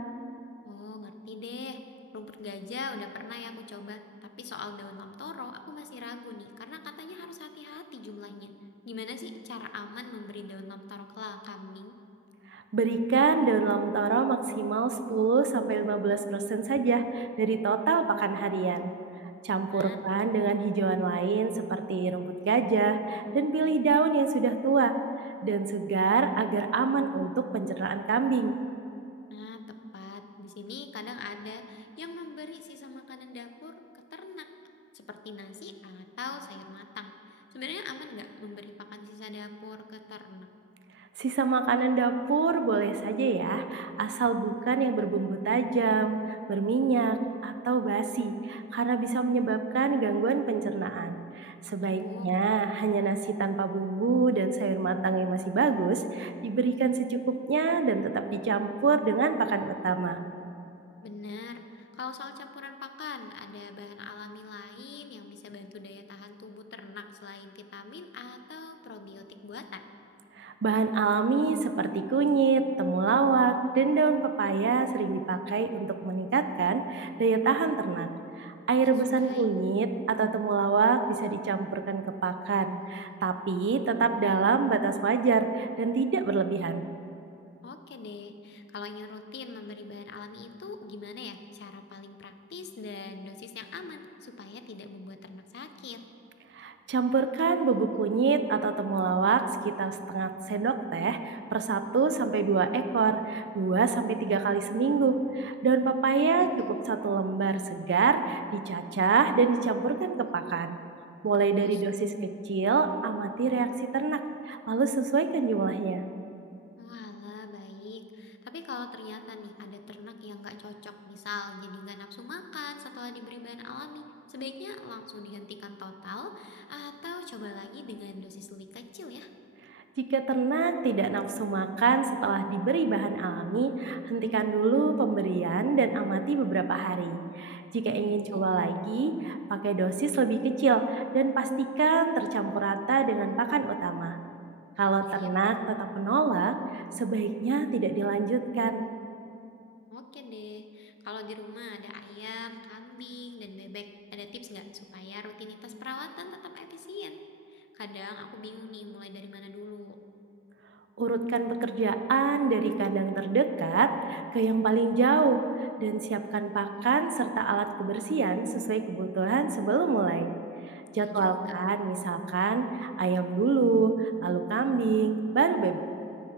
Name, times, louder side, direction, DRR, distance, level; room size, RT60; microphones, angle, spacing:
voice 1, 0.6-1.8 2.1-4.0 4.4-8.5 8.9-11.9 19.7-20.1 29.3-29.6 29.9-34.5 34.9-40.5 51.8-52.4 61.0-69.8 79.1-79.5 87.6-96.0 106.0-106.7 111.4-111.8 116.8-124.0 124.3-129.3 138.0-138.4 145.0-145.3 149.9-157.2 157.5-160.0 170.9-171.5, left 4 dB, 60° left, 8 dB, 0.5 m, -42 dB
voice 2, 12.5-18.9 19.4-24.9 25.4-28.6 41.2-47.2 47.4-60.2 70.4-78.1 78.4-86.8 96.5-110.8 111.2-112.1 112.5-116.0 129.7-144.2 144.8-148.8 161.0-165.4 165.8-170.3 170.9-175.8, right 5 dB, 65° right, 10 dB, 0.4 m, -26 dB
10.0 x 5.6 x 4.4 m, 2.6 s
head